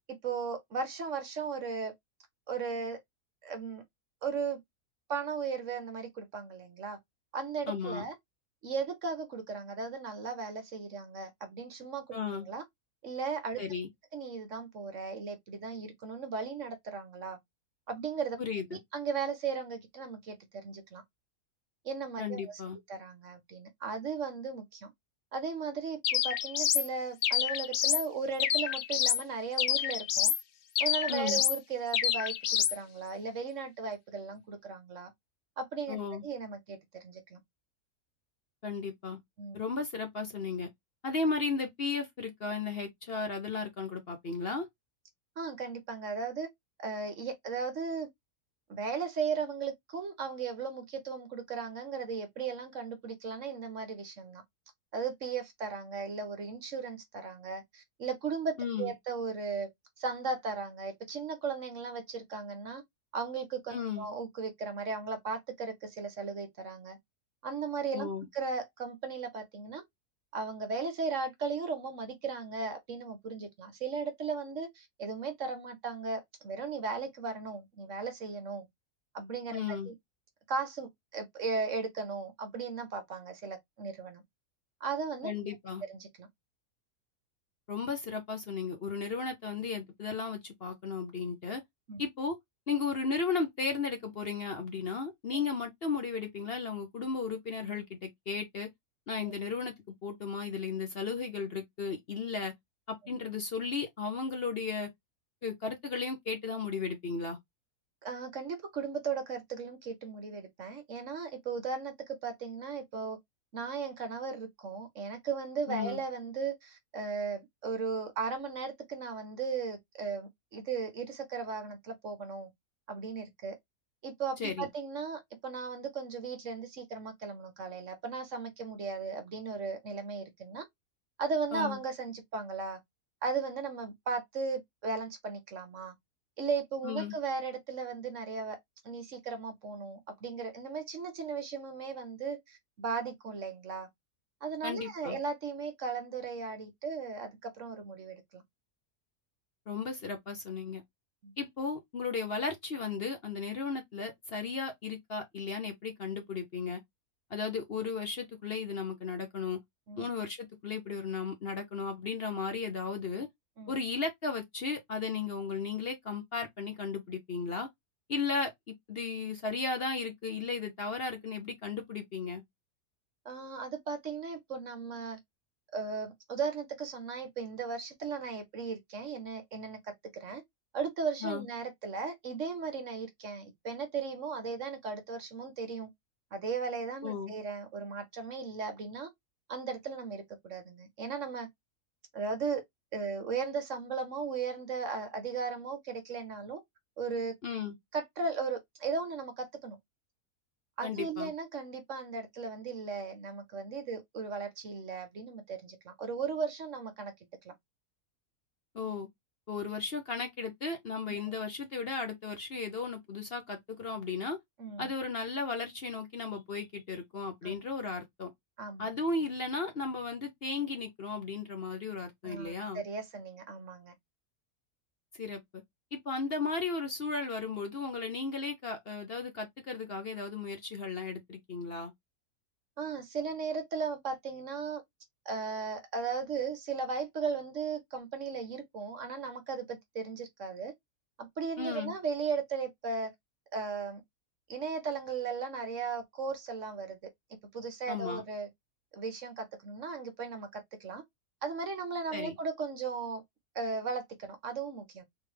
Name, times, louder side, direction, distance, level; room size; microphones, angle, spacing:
voice 1, 0.2-1.9 2.5-3.0 3.4-3.8 4.2-4.6 5.1-7.0 7.3-8.1 8.6-12.6 13.0-13.6 14.1-17.4 17.9-18.4 18.7-21.0 21.8-22.6 22.9-24.9 25.3-30.3 30.8-35.1 35.6-36.0 36.2-36.8 37.0-37.4 39.4-39.6 45.4-46.5 46.8-48.1 48.7-54.4 54.9-59.7 60.0-62.8 63.1-67.0 67.4-69.8 70.3-78.7 79.1-79.9 80.5-84.2 84.8-85.3 85.9-86.3 91.9-92.0 108.0-113.2 113.5-122.5 122.9-123.5 124.0-130.6 131.2-132.8 133.2-135.9 136.4-138.6 138.8-143.9 144.4-148.4 151.2-151.3 159.9-160.1 163.6-163.7 173.2-175.2 175.7-180.4 180.7-185.9 186.3-189.1 189.5-191.5 192.1-192.6 192.9-196.6 197.0-197.3 197.9-199.8 200.8-207.1 207.4-207.5 211.2-211.3 214.6-214.9 217.4-217.6 218.6-218.9 222.2-223.9 232.8-234.8 235.2-240.7 241.2-243.1 243.5-244.0 244.5-247.0 247.5-248.5 248.9-251.0 251.4-253.2 253.5-255.0, right 5 dB, 55° right, 1.3 m, -36 dB
voice 2, 7.7-8.1 12.1-12.5 13.6-13.9 18.4-18.8 22.2-22.8 31.1-31.4 35.9-36.2 38.6-39.2 39.5-40.7 41.0-44.7 58.6-58.9 63.7-64.1 67.9-68.2 79.5-79.9 85.2-85.8 87.7-91.6 92.0-92.4 92.7-98.7 99.1-99.7 100.0-102.5 102.9-104.9 105.4-107.4 115.7-116.0 124.4-124.7 131.5-131.8 136.8-137.1 144.6-145.2 149.7-150.8 151.4-156.8 157.3-159.6 160.0-163.3 163.7-167.7 168.1-168.5 168.9-172.4 181.2-181.5 187.0-187.3 197.4-197.7 200.8-201.3 208.7-209.1 209.5-214.4 214.8-218.3 218.8-222.8 225.1-225.6 225.9-231.9 241.6-241.9 247.9-248.2 252.1-252.4, left 5 dB, 50° left, 0.9 m, -35 dB
sound 1, 26.0-26.9 27.2-28.1 28.4-29.2 29.6-30.4 30.8-31.6 31.9-32.8, left 10 dB, 65° left, 0.7 m, -28 dB
3.8 x 3.4 x 3.1 m
omnidirectional pair, 1.6 m